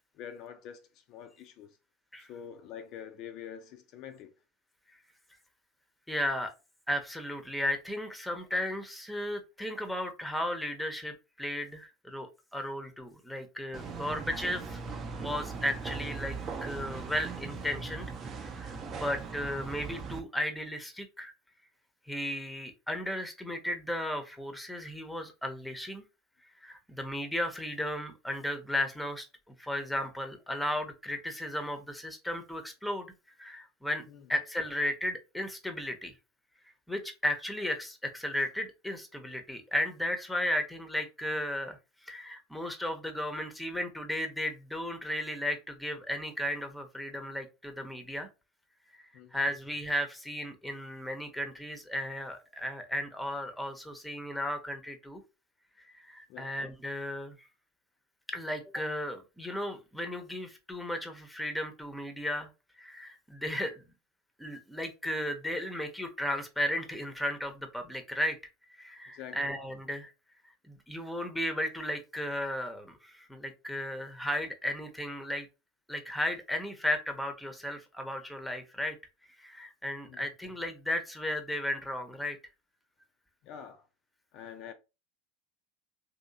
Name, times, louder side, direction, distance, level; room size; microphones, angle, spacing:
voice 1, 0.1-1.8 2.2-4.3 34.1-34.2 49.1-49.4 56.3-56.5 69.1-69.5 80.1-80.2 83.4-83.9 84.3-84.7, left 8 dB, 55° left, 0.4 m, -46 dB
voice 2, 6.1-6.5 6.9-14.8 15.1-18.1 18.4-21.3 22.1-26.0 26.6-29.3 29.6-33.1 33.4-34.0 34.3-36.1 36.9-41.8 42.0-48.3 49.3-55.2 55.9-57.5 58.3-62.5 62.8-63.8 64.4-68.4 68.8-70.1 70.6-75.5 75.9-79.0 79.4-82.4, left 1 dB, 5° left, 0.8 m, -35 dB
sound 1, 13.7-20.2, right 4 dB, 40° right, 0.7 m, -39 dB
3.0 x 2.7 x 2.7 m
hypercardioid pair, 85°, 0 cm